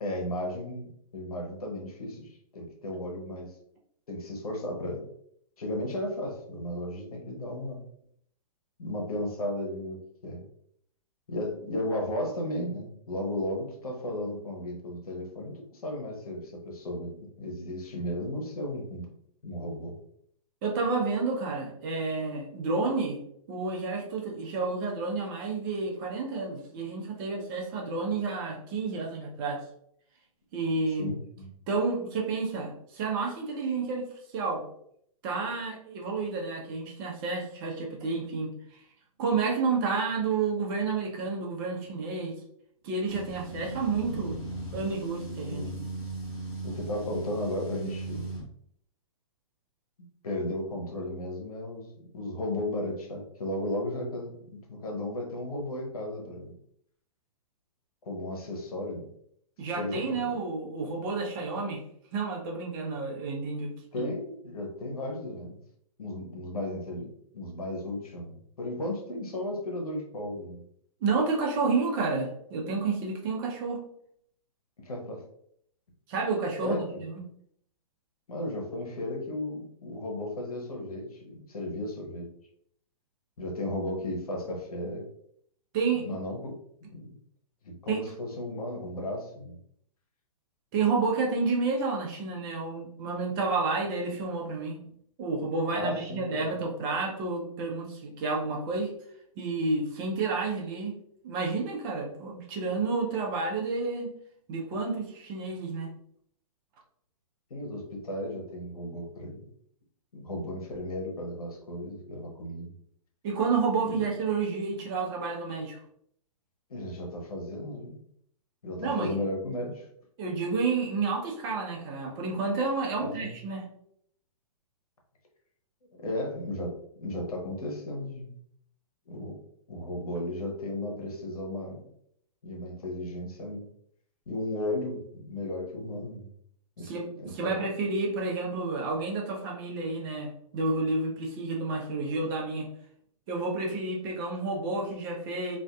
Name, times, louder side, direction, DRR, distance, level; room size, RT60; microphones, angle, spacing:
voice 1, 0.0-3.5 4.1-5.0 5.6-7.8 8.8-10.4 11.3-19.1 19.4-20.0 31.0-31.5 45.5-45.8 46.6-48.3 50.2-56.6 58.0-59.1 59.7-60.3 63.9-65.6 66.0-70.6 74.8-75.2 76.6-77.0 78.3-82.3 83.4-85.1 86.0-86.6 86.9-87.1 87.6-89.6 95.7-96.5 107.5-109.4 110.1-112.7 113.8-114.0 116.7-118.0 118.6-119.9 123.0-123.3 126.0-128.3 129.1-129.4 129.7-131.8 132.4-133.6 134.3-136.3 136.8-136.9 137.2-137.6, left 1 dB, 85° left, 0 dB, 0.9 m, -35 dB
voice 2, 20.6-23.2 23.5-29.7 30.5-31.1 31.7-34.1 34.3-34.7 35.2-38.8 39.2-42.4 42.8-44.4 44.7-45.9 59.6-61.8 62.1-64.1 71.0-73.8 76.1-77.2 85.7-86.0 87.9-88.0 90.7-94.8 95.2-98.9 99.4-101.0 101.2-104.1 104.5-105.9 113.2-115.8 118.8-119.2 120.2-123.7 136.8-142.7 143.3-145.6, right 4 dB, 40° right, -1 dB, 0.8 m, -30 dB
sound 1, 43.1-48.4, right 2 dB, 20° left, 1.0 m, -37 dB
2.6 x 2.4 x 2.3 m, 0.67 s
hypercardioid pair, 135°, 18 cm